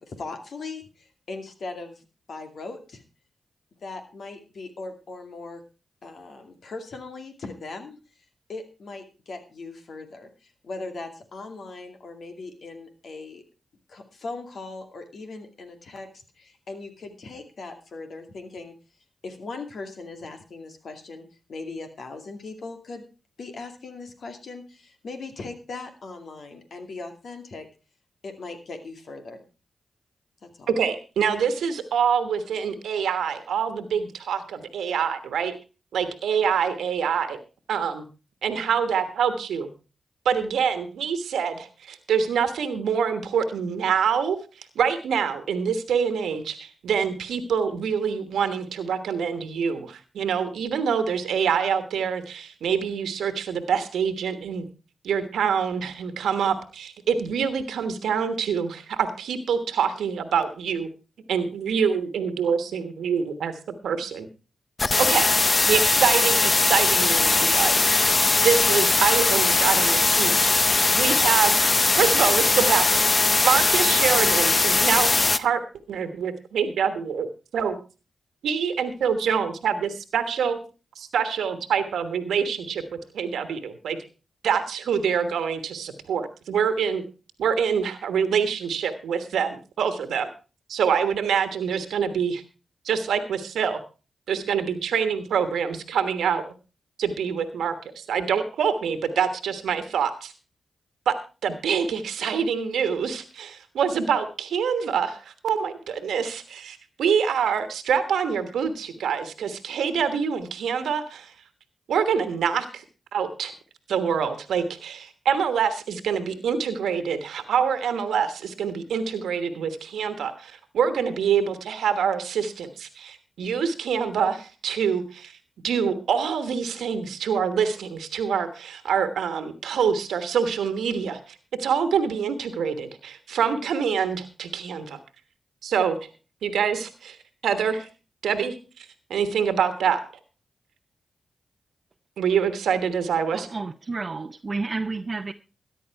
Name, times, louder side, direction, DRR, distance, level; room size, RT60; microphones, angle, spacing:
voice 1, 0.0-3.0 3.8-5.6 6.0-8.0 8.5-13.4 13.9-18.7 19.2-23.0 23.4-27.7 28.2-29.4 30.4-30.7, left 3 dB, 70° left, 6 dB, 2.5 m, -39 dB
voice 2, 30.8-35.5 35.9-37.4 37.7-38.0 38.4-39.7 40.2-54.6 55.0-60.9 61.3-63.5 63.8-64.3 65.0-65.3 65.7-67.9 68.4-70.5 71.0-71.6 72.0-72.8 73.4-75.6 75.9-77.8 78.4-80.6 81.0-82.8 83.1-84.0 84.4-87.0 87.4-90.3 90.7-92.4 92.8-93.8 94.3-96.4 97.0-100.3 101.1-101.2 101.4-111.3 111.9-112.8 113.1-113.5 113.9-125.4 125.6-135.0 135.6-136.0 136.4-137.2 137.4-137.9 138.2-140.0 142.2-143.5, right 7 dB, 85° right, 10 dB, 1.3 m, -25 dB
sound 1, 64.8-75.4, left 3 dB, 40° left, 0.8 m, -20 dB
voice 3, 143.3-145.3, right 3 dB, 45° right, 7 dB, 0.7 m, -31 dB
14.0 x 10.0 x 4.6 m, 0.33 s
supercardioid pair, 40°, 0 cm